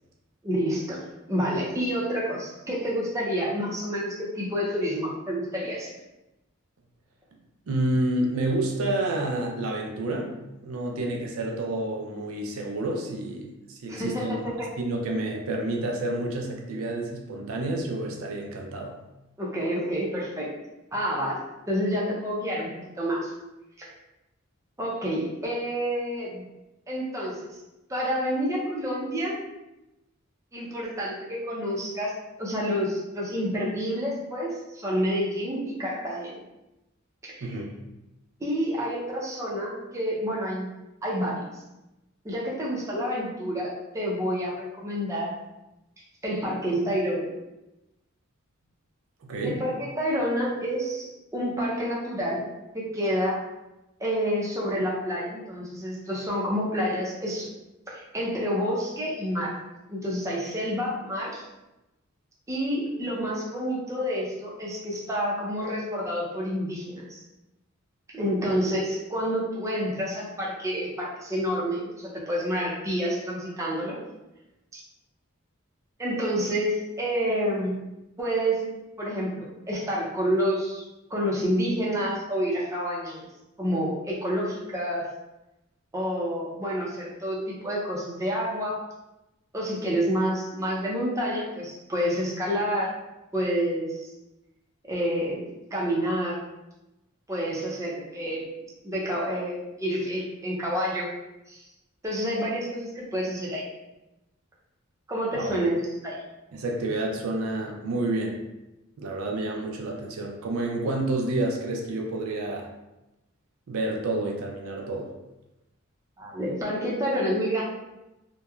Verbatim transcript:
Listo. Vale. Y otra cosa, ¿qué te gustaría, más o menos, qué tipo de turismo te gustaría hacer? Mm, me gusta la aventura, no tiene que ser todo muy seguro. Si, si existe un destino que me permita hacer muchas actividades espontáneas, yo estaría encantado. Ok, ok, perfecto. Ah, vale. Entonces ya te puedo guiar un poquito más. Ok. eh, entonces, para venir a Colombia, importante que conozcas, o sea, los, los imperdibles, pues, son Medellín y Cartagena. Ujú. Y hay otra zona que, bueno, hay, hay varias. Ya que te gusta la aventura, te voy a recomendar el Parque El Tayrona. Ok, El Parque El Tayrona es un parque natural que queda eh, sobre la playa, entonces estos son como playas, es entre bosque y mar. Entonces hay selva, mar, y lo más bonito de esto es que está como resguardado por indígenas. Entonces, cuando tú entras al parque, el parque es enorme, o sea, te puedes demorar días visitándolo. Entonces, em, puedes, por ejemplo, estar con los, con los indígenas o ir a cabañas como ecológicas o, bueno, hacer todo tipo de cosas de agua. O si quieres más, más de montaña, pues puedes escalar, puedes eh, caminar, puedes hacer eh, de, ca- eh, ir en en caballo. Entonces hay varias cosas que puedes hacer ahí. ¿Cómo te wow, suena eso ahí? esa actividad suena muy bien. La verdad me llama mucho la atención. ¿Cómo en cuántos días crees que yo podría ver todo y terminar todo? El Parque Tayrona es muy grande,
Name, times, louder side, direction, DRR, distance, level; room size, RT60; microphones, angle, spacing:
voice 1, 0.4-5.9 13.9-14.7 19.4-20.5 20.9-21.4 21.7-23.3 24.8-26.4 26.9-27.4 27.9-29.4 30.5-36.4 37.2-37.5 38.4-40.7 41.0-41.5 42.2-45.3 46.2-47.3 49.4-52.4 52.7-53.4 54.0-57.5 57.9-59.6 59.9-61.4 62.5-67.2 68.1-71.9 72.3-74.0 74.7-74.8 76.0-77.8 78.2-78.6 79.0-80.8 81.1-83.2 83.6-85.1 85.9-88.8 89.5-92.9 93.3-94.1 94.8-95.4 95.7-96.4 97.3-98.5 98.8-101.1 101.5-101.6 102.0-103.6 105.1-105.8 106.0-106.2 116.2-117.6, equal, 15° right, -6 dB, 0.6 m, -28 dB
voice 2, 7.7-14.4 14.8-18.9 37.4-37.7 49.2-49.6 105.3-105.5 106.5-108.4 109.0-112.7 113.7-115.1, right 2 dB, 75° right, 0 dB, 0.4 m, -29 dB
2.9 x 2.1 x 2.3 m, 0.97 s
head